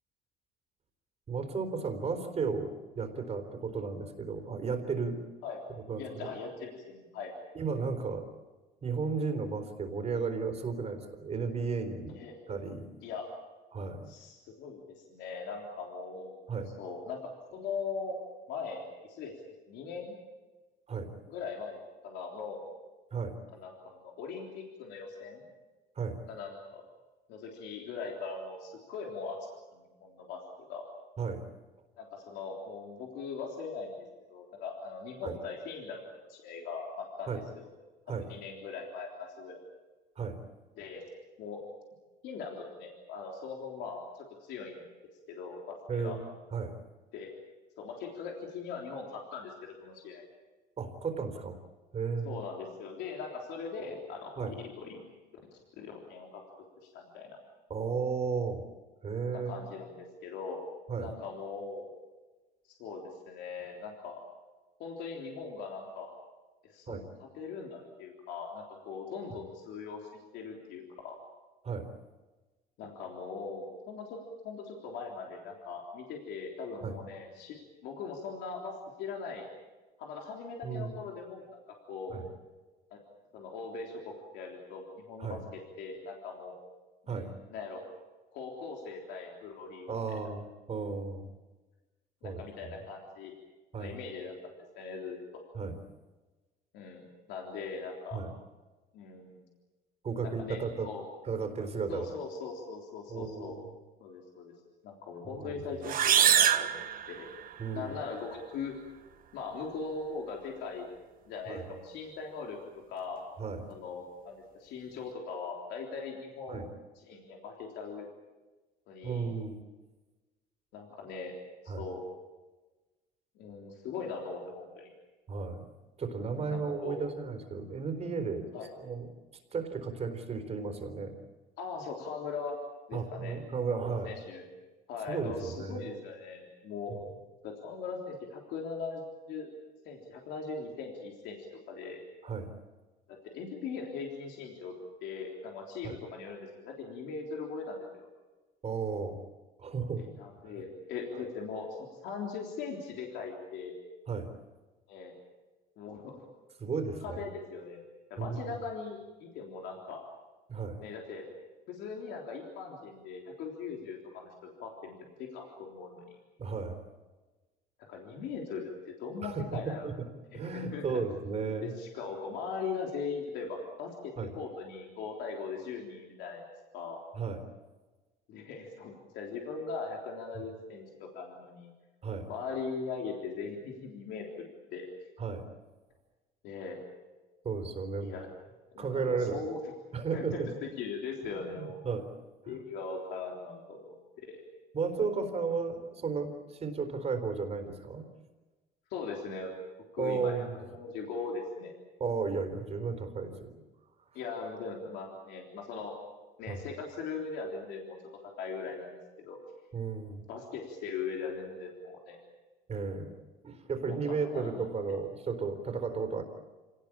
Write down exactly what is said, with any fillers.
松岡さん、バスケをやってたってことなんですけど、あ、やってるはい。ってことなんでやって、すけど、はい、やってるですね。はい。今なんか、日本人のバスケ盛り上がりがすごくないですか？ エヌビーエー に行っえたり、いや、はすごいですね。なんかもう、い、はい、そう、なんかその前、いつでしたっけ？ に 年はい、ぐらい前かなの、はい、あ、なんかあの、オリンピックの予選はい、かなんかの時ぐらいからもうすっごいもう熱くて日本のバスケが。はい、なんかその、もう僕忘れないんですけど、なんかあの、日はい、本対フィンランドの試合があったんはい、ですよ。多分はい、にねんぐらい前、夏ぐらい。はい、で、もう、フィンランドってね、あの、そもそもまあ、ちょっと強いんですけど、バスケが。えー、はい。で、そう、まあ、結果的には日本勝ったんですけど、その試合。あ、勝ったんですか？えー、そうなんですよ。で、なんかそれで、あの、パはい。リオリンピックの出場権を獲得したみたいな、おー、えー、な感じなんですけど、はい、なんかもう、そうですね、なんか、本当に日本がなんか、え、そはい、んな勝てるんだっていうか、なんかこう、どんどん通用してきてるっていうか、はい、なんかもう、ほんのちょっと、ほんとちょっと前までなんか見てて、多分はい。もうね、し、僕もそんなバスケ知らない、はまだ始めたてのうん、頃でも、なんかこう、はい、あその欧米諸国とやると、日本のはい、バスケって、なんかもう、はい。ね、なんやろ、高校生対プロリーあグみたいな、ー、うん、なんかみたいなそうですね。感じはい、のイメージだったんですよね、ずっと。はい、うん。なんで、なんか、はい。うん、互角に戦なんかね、っ、こう、戦ってる姿が。そうそうそうそうそうそうそう。おー、そうです、そうです。なんかもう本当に最近すごいなと思って、うん、なんなら互角、まあ向こうの方がでかいじゃないですか。はい、もう身体能力とか、はい、その、なんですか、身長とかは、だいたい日本はい、人ね、負けちゃうのうに、ん、なんかね、はい、そう、うん、すごいなと思って、本当に。はい。ちょっと名前なんが思い出かこせないんですけど、エヌビーエー で、う、はい。あの、ちっちゃくて活躍してる人いますよね。ああ、そう、河村ですあ、かね。河村、河村はい。選手。はい。すごいであすよね。すごいですよね。もうんう、河村選手ひゃくななじゅっセンチ、ひゃくななじゅうにセンチ、いっセンチとかで、はい、だって エヌビーエー の平均身長って、なんかまあチーはい。ムとかによるんですけど、だいたいにメートル超えなんですよ。おー。え、やべえ。え、だってもう、さんじゅっセンチでかいって、はい。えーもう、すごいですね。壁ですよね。街うん。中にいてもなんか、はい。ね、だって、普通になんか一般人でひゃくきゅうじゅうとかの人パッて見てもデカと思うのに、はい。なんかにメートルってどんな世界なのっていうそうですで、ね。しかもこう周りが全員、例えばバスケってはい。コートにご対ごでじゅうにんいるじゃないですか。はい。で、その、じゃあ自分がひゃくななじゅっセンチとかなのに、はい。周りに上げて全員にメートルって、はい。ねそうですよね。え、いや、もう、考えられない。そうできるですよね、もはい。う。意味がわからんなと思って。松岡さんは、そんな身長高い方じゃないんですか？そうですね。あ僕今あ、ひゃくよんじゅうごですね。ああ、いやいや、十分高いですよ。いやー、でも、まあね、まあその、ね、はい。生活する上では全然もうちょっと高いぐらいなんですけど、うん。バスケしてる上では全然もうね、ええ、やっぱりもっとあにメートルとかったなって。の人と戦ったことある？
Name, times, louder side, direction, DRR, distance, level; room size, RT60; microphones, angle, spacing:
voice 1, 1.3-5.2 5.9-6.3 7.5-8.3 8.8-12.1 12.5-12.9 13.7-14.1 16.5-16.7 20.9-21.1 23.1-23.4 26.0-26.2 31.2-31.5 35.2-35.4 37.3-37.4 38.1-38.3 40.2-40.4 45.9-46.8 50.8-51.6 51.9-52.4 54.4-54.5 57.7-58.6 59.0-59.7 60.9-61.1 66.9-67.1 69.3-69.4 71.6-71.9 76.8-77.0 80.6-80.9 82.1-82.2 85.2-85.4 87.1-87.3 89.9-91.3 92.2-92.8 93.7-94.0 95.5-95.8 98.1-98.3 100.0-100.9 101.2-102.1 103.1-103.7 105.3-105.5 107.6-107.9 111.5-111.6 113.4-113.7 116.5-116.7 119.0-119.6 121.7-121.8 125.3-125.7 126.0-129.1 129.5-131.2 132.9-134.1 135.1-135.9 136.9-137.0 142.2-142.5 145.8-145.9 148.6-149.2 149.6-150.0 154.1-154.3 156.6-157.2 158.2-158.6 160.5-160.8 166.4-166.8 169.2-170.1 170.3-171.7 174.2-174.3 177.1-177.4 180.4-180.5 182.0-182.3 185.2-185.4 187.4-188.1 188.8-189.4 189.9-190.5 191.2-192.1 192.4-192.6 194.7-198.1 200.0-200.6 202.0-203.5 206.5-206.6 209.7-210.2 212.7-213.2 213.4-216.2, right 5 dB, 40° right, 7 dB, 4.0 m, -34 dB
voice 2, 6.0-7.3 12.1-12.3 13.0-13.2 14.1-16.4 16.8-17.2 17.5-18.2 18.5-19.4 19.7-20.2 21.3-21.8 22.0-22.6 23.5-25.4 26.3-26.8 27.3-29.4 29.7-30.4 30.7-30.8 32.0-37.3 37.6-37.7 38.1-39.6 40.8-41.0 41.4-41.6 42.2-44.8 45.3-46.2 47.1-47.3 47.8-50.2 52.2-54.3 54.8-55.0 55.8-56.4 56.8-57.4 59.3-60.6 61.0-61.9 62.6-64.2 64.8-66.1 66.6-71.2 72.8-74.2 74.4-79.4 80.0-81.6 81.9-82.1 82.9-83.0 83.3-86.6 87.1-87.8 88.3-90.2 92.2-93.3 93.8-95.4 96.7-97.0 97.3-98.2 98.9-99.5 100.2-101.0 101.9-103.6 104.0-104.5 104.8-107.3 107.7-108.8 109.3-110.9 111.3-112.6 112.9-113.2 113.7-116.7 117.1-118.1 118.9-119.3 120.7-121.3 121.6-122.0 123.4-124.9 126.4-127.0 128.5-128.7 131.6-132.6 132.9-133.4 133.7-134.5 134.9-136.9 137.4-139.5 139.9-141.4 141.7-142.0 143.1-144.7 145.0-148.1 150.0-153.8 154.9-155.1 155.8-156.2 157.0-157.8 158.1-160.0 160.8-161.2 161.7-166.0 167.9-169.9 170.3-171.0 171.4-176.4 176.7-177.0 178.3-181.7 182.3-184.9 186.4-186.8 188.0-188.3 188.7-189.6 190.1-191.8 192.5-194.4 198.9-199.5 199.9-201.7 204.1-205.9 206.4-208.0 208.2-209.4 210.3-212.2 213.9-214.7, left 5 dB, 85° left, 0 dB, 3.6 m, -40 dB
sound 1, 105.8-107.7, right 9 dB, 55° right, 1.3 m, -25 dB
26.5 x 18.5 x 8.8 m, 1.2 s
cardioid pair, 110°, 17 cm